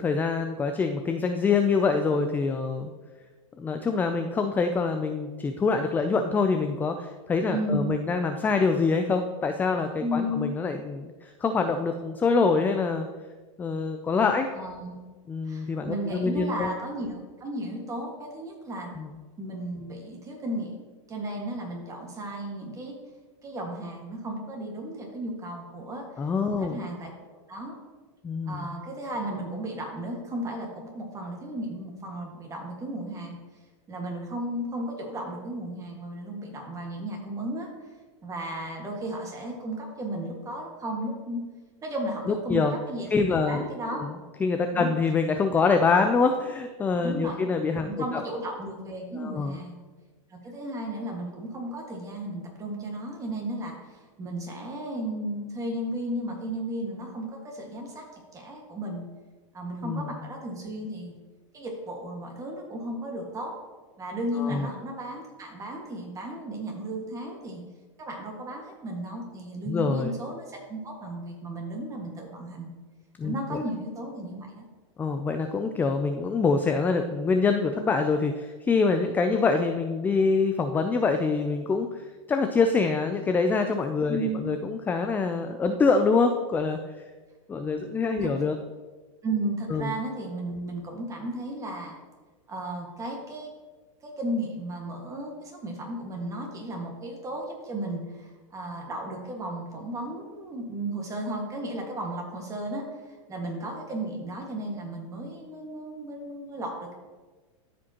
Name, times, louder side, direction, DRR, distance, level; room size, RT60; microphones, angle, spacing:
voice 1, 0.0-2.9 3.6-13.1 13.6-14.5 15.3-16.7 19.0-19.2 26.2-26.8 28.2-28.7 42.3-42.7 43.1-43.7 44.0-48.2 49.1-49.6 59.8-60.2 64.4-64.7 69.7-70.1 73.2-73.6 75.0-81.9 82.3-86.8 87.5-88.6 89.7-89.9, left 4 dB, 10° left, 6 dB, 0.3 m, -25 dB
voice 2, 7.5-8.0 10.0-10.5 14.5-15.0 15.4-18.9 19.4-20.7 21.1-23.0 23.4-26.3 26.6-27.1 27.5-27.8 28.5-33.4 33.9-37.9 38.2-41.4 41.8-44.1 44.7-44.9 47.0-47.4 47.8-49.8 50.3-58.1 58.3-59.0 59.5-61.1 61.5-63.5 64.0-67.6 68.0-72.7 73.2-74.7 84.1-84.6 88.2-88.3 89.2-91.9 92.5-93.5 94.0-106.9, right 1 dB, 20° right, 1 dB, 1.7 m, -34 dB
13.0 x 5.1 x 2.9 m, 1.3 s
supercardioid pair, 130°, 17 cm